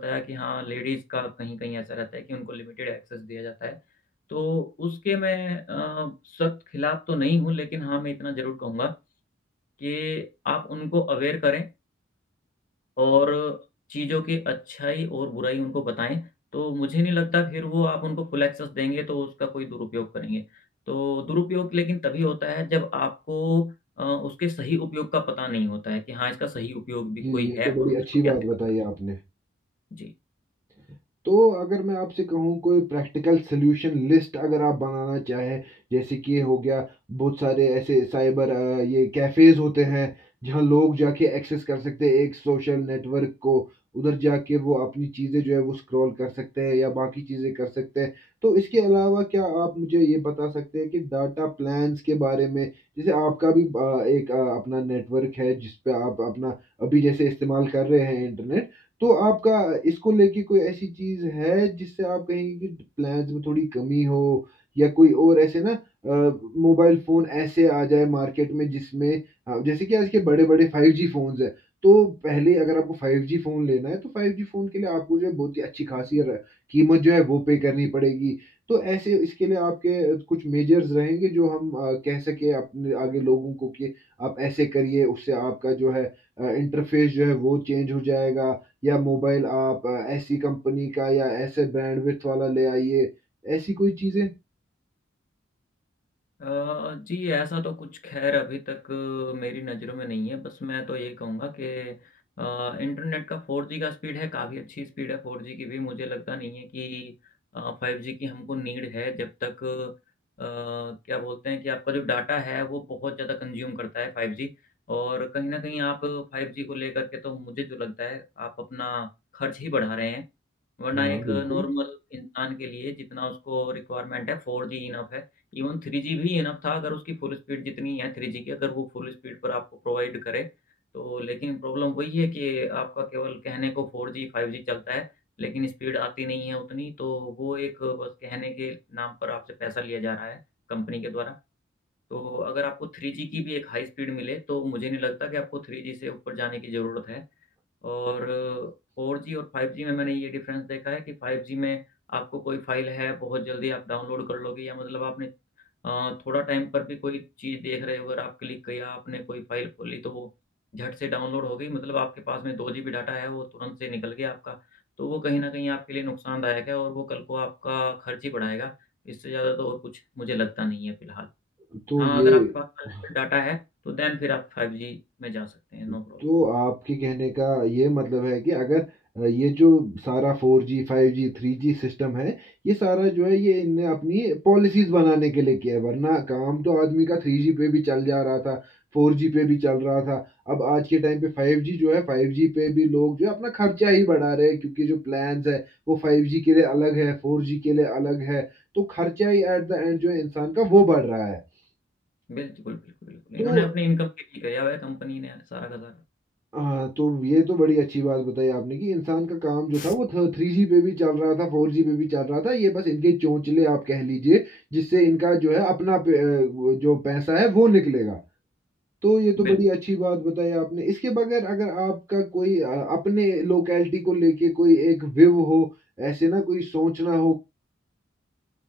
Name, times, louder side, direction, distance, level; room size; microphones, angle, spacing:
voice 1, 0.0-3.8 4.3-8.9 9.8-11.7 13.0-13.6 13.9-20.5 20.9-27.9 30.0-30.1 96.4-102.0 102.4-107.1 107.5-109.9 110.4-114.5 114.9-120.2 120.8-125.2 125.5-130.5 130.9-135.1 135.4-140.4 140.7-141.4 142.1-147.2 147.8-151.8 152.1-155.3 155.8-160.3 160.7-164.6 165.0-168.7 169.1-169.8 170.2-171.3 172.0-176.2 202.3-204.1 204.3-205.9 209.7-209.9 219.4-219.6, left 3 dB, 45° left, 0.5 m, -29 dB
voice 2, 27.2-29.2 31.2-40.1 40.4-43.6 43.9-48.1 48.4-52.7 53.0-56.5 56.8-58.6 59.0-64.4 64.8-65.8 66.0-69.2 69.5-71.5 71.8-76.4 76.7-78.3 78.7-83.9 84.2-86.1 86.4-88.6 88.8-93.1 93.4-94.3 120.9-121.7 171.9-172.5 175.9-178.8 179.2-188.6 188.9-195.6 195.9-198.4 198.7-201.4 203.4-203.7 206.5-218.2 219.0-225.7 226.0-227.3, right 1 dB, 15° right, 0.6 m, -22 dB
3.5 x 2.1 x 2.5 m
head